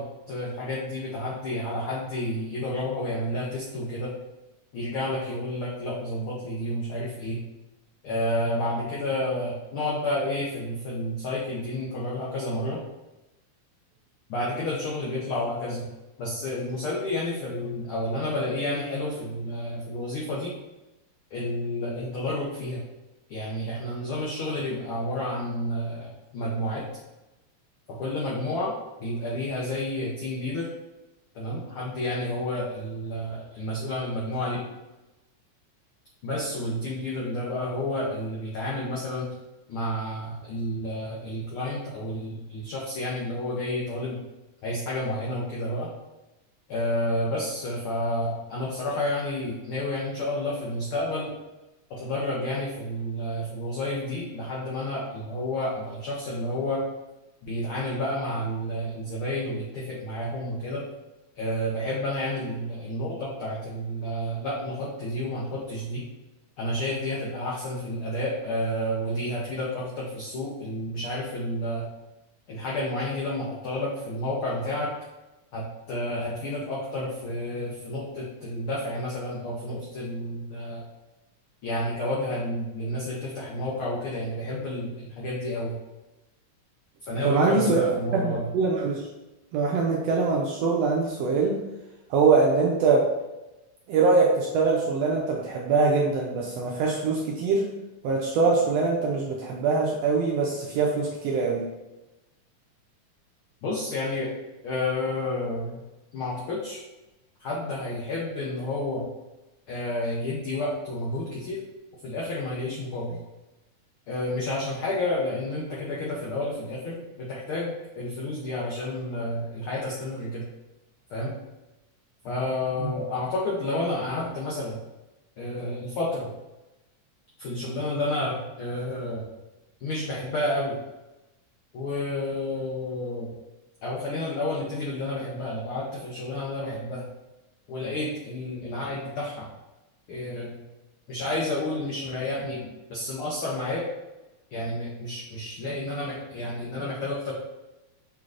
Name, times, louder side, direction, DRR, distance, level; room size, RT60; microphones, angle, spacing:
voice 1, 0.0-4.1 4.7-7.4 8.0-12.8 14.3-15.9 16.2-20.5 21.3-22.8 23.3-26.8 27.9-28.7 29.0-30.7 31.3-34.6 36.2-39.3 39.7-44.2 44.6-45.9 46.7-51.3 51.9-56.8 57.4-60.8 61.4-66.0 66.6-71.9 72.5-74.9 75.5-80.8 81.6-85.8 87.0-88.5 103.6-104.3 104.6-105.8 106.1-106.8 107.4-109.1 109.7-111.6 112.0-113.2 114.1-120.5 121.1-121.3 122.2-124.8 125.4-126.3 127.4-129.3 129.8-130.8 131.7-133.3 133.8-137.1 137.7-139.5 140.1-140.6 141.1-143.8 144.5-147.3, left 1 dB, 90° left, -5 dB, 1.1 m, -30 dB
voice 2, 87.2-87.8 88.1-89.1 89.5-91.6 92.1-93.1 93.9-97.7 98.0-101.6 122.8-122.9, right 4 dB, 80° right, -2 dB, 1.5 m, -23 dB
6.0 x 3.3 x 2.5 m, 1.0 s
omnidirectional pair, 3.4 m